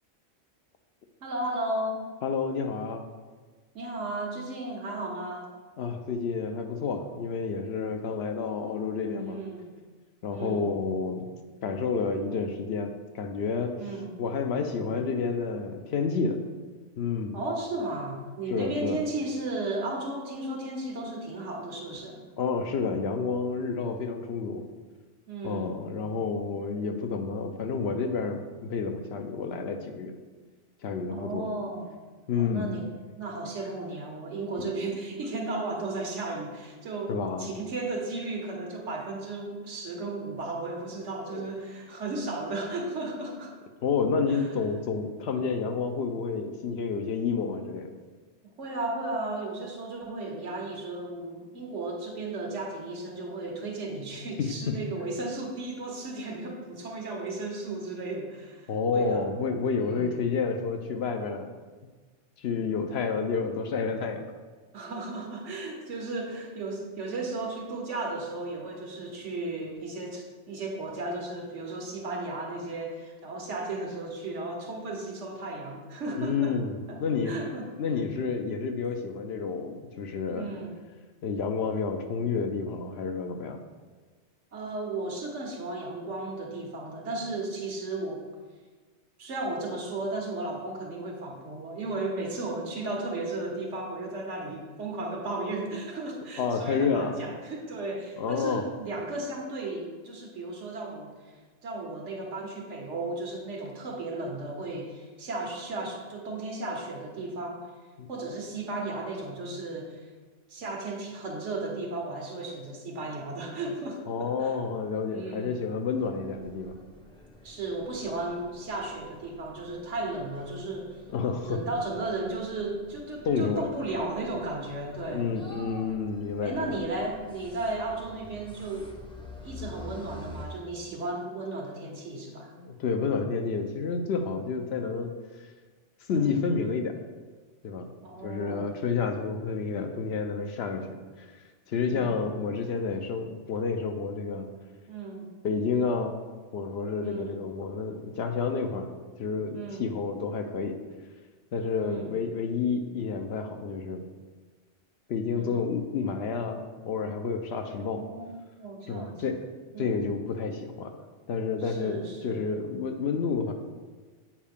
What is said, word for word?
h e l l o h e l l o Hello，你好啊。你好啊，最近还好吗？啊，最近还不错，因为也是刚来到澳洲这边嘛，嗯然嗯后感受了一阵时间，感觉嗯，我还蛮喜欢这边的天气的。嗯，哦，是吗？你那是的，是的。边天气是澳洲，听说天气都是挺好的，是不是？哦，是的，阳光日照非常充足。嗯，嗯，然后也不怎么，反正我这边儿没怎么下雨，我来了几个月，下雨的不多。哦哦，那嗯，你那好羡慕你啊！我英国这边一天到晚都在下雨，就是吧？晴天的几率可能就百分之十跟五吧，我也不知道，就是很少的。哦，那你总总看不见阳光，会不会心情有一些 emo 啊之类的？会啊，会啊，有些时候就会很压抑，所以我们英国这边的家庭医生就会推荐你去吃那个维生素 D，多吃点，补充一下维生素之类的。会哦，的，我我以为会嗯，推荐说去外边儿，去有太阳的地方多晒晒太阳。就是有有些时候去度假的时候，也会就是去一些一些国家，就是比如说西班牙那些，然后夏天的时候去，然后充分吸收太阳。嗯，那你那你是也是比较喜欢这种就是嗯。呃阳光比较充裕的地方，还是说怎么样？呃，我是更喜欢阳光的地方的，但是其实我虽然我这么说，但是我老公肯定会反驳我，因为每次我们去到特别热的地方，我又在那里疯狂的抱怨，哦，所以很太热了。难讲。对，但是哦，两个相对，就是比如说让我让我那个搬去北欧，就是那种特别冷的，会下下就冬天下雪的地方，或者是西班牙那种就是夏天很热的地方，我还是会选择西班牙的。哦，了解，还是喜嗯，欢温暖一点的地方。是我不喜欢下雪的地方，就是太冷了，就是冷到整个人就是就就冻住了。就动不了那种感觉。对，嗯嗯，明白哎，那明白。你嘞？你在澳洲那边就一直很温暖的吗？就你喜欢温暖的天气是吧？对，温暖天气其实最好就再能四季分明一点儿，对吧？就是哦，春夏秋冬分明一点儿，冬天能下个雪。其实嗯像我之前在生国内生活，这个嗯北京啊，或者说是这个这个嗯我们家乡那块儿，其实气嗯候都还可以，但是嗯唯唯一一点不太好的就是北京总有嗯，雾雾霾啊，偶尔还会有沙尘暴，哦哦，这是吧？这样子，这个就嗯，不太喜欢了。但是但是就是是是，温温度的话。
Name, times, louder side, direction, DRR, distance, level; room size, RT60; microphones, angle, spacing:
voice 1, 1.2-2.1 3.7-5.5 9.2-9.7 10.3-10.7 13.8-14.1 17.3-22.3 25.3-25.8 31.1-31.9 32.4-32.9 33.2-43.6 44.3-44.5 48.6-59.3 59.8-60.3 64.7-76.6 76.9-77.7 80.3-80.8 84.5-88.2 89.2-107.7 108.1-110.1 110.5-114.6 115.1-115.6 117.4-121.0 121.5-125.3 126.4-128.9 129.4-132.5 136.1-136.4 138.0-138.7 141.9-142.3 144.9-145.3 147.0-147.4 149.5-149.9 151.8-152.2 155.3-155.6 157.8-159.1 159.7-160.1 161.6-162.5, right 2 dB, 80° right, 1 dB, 1.3 m, -35 dB
voice 2, 2.2-3.0 5.8-9.5 10.2-11.3 11.6-13.8 14.2-16.4 17.0-17.4 18.5-19.0 22.4-24.7 25.4-30.1 30.8-31.5 32.3-32.7 37.1-37.5 41.3-41.5 43.8-47.9 54.4-54.8 58.7-61.5 62.4-64.2 76.2-77.4 77.8-80.5 81.2-83.6 96.4-97.2 98.2-98.7 108.0-108.1 114.1-116.7 121.1-121.6 123.2-123.7 125.1-126.8 132.6-135.1 135.4-135.5 136.1-137.0 137.6-137.9 138.2-144.5 145.4-146.2 146.5-148.9 149.2-150.8 151.5-154.0 155.1-158.0 158.9-159.4 159.8-161.0 161.3-163.5, left 5 dB, 65° left, 6 dB, 0.8 m, -30 dB
sound 1, 116.0-130.5, left 1 dB, 5° left, 0.6 m, -48 dB
7.3 x 4.6 x 3.5 m, 1.4 s
omnidirectional pair, 1.2 m